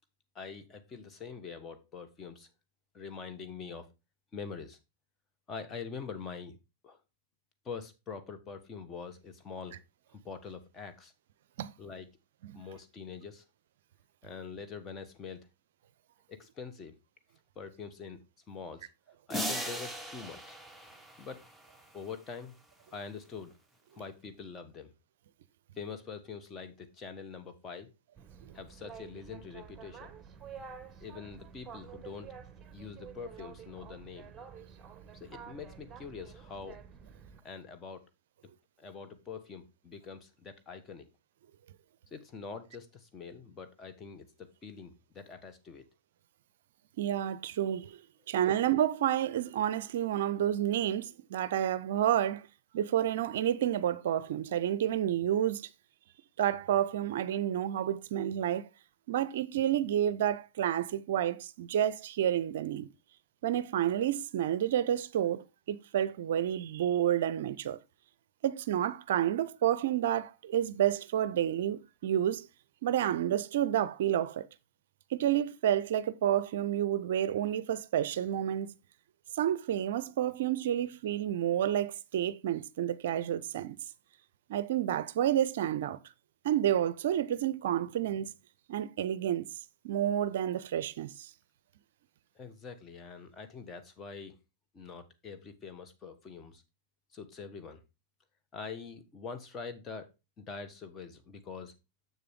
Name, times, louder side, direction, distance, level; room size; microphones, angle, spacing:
voice 1, 0.3-2.5 2.9-3.9 4.3-4.8 5.5-6.6 6.8-7.0 7.6-9.8 10.1-11.1 11.8-12.1 12.5-13.4 14.2-15.5 16.3-16.9 17.5-18.9 19.3-20.6 21.2-21.4 21.9-22.5 22.9-23.6 23.9-24.9 25.8-27.9 28.5-30.1 31.0-32.3 32.7-34.3 35.1-36.8 37.4-38.0 38.8-41.1 42.1-45.8 92.3-94.4 94.7-96.6 97.1-97.8 98.5-100.1 100.4-101.7, left 5 dB, 25° left, 1.4 m, -44 dB
sound 1, 19.3-21.8, equal, ahead, 1.0 m, -38 dB
Boat Water vehicle, 28.2-37.4, right 7 dB, 20° right, 1.1 m, -49 dB
voice 2, 47.0-48.0 48.3-52.5 52.7-55.7 56.4-58.6 59.1-62.9 63.4-67.8 68.4-72.5 72.8-74.5 75.1-78.7 79.4-83.8 84.5-86.0 86.4-88.3 88.7-89.5 89.8-91.3, right 11 dB, 60° right, 0.5 m, -30 dB
7.3 x 6.7 x 3.6 m
figure-of-eight pair, 95°, 0 cm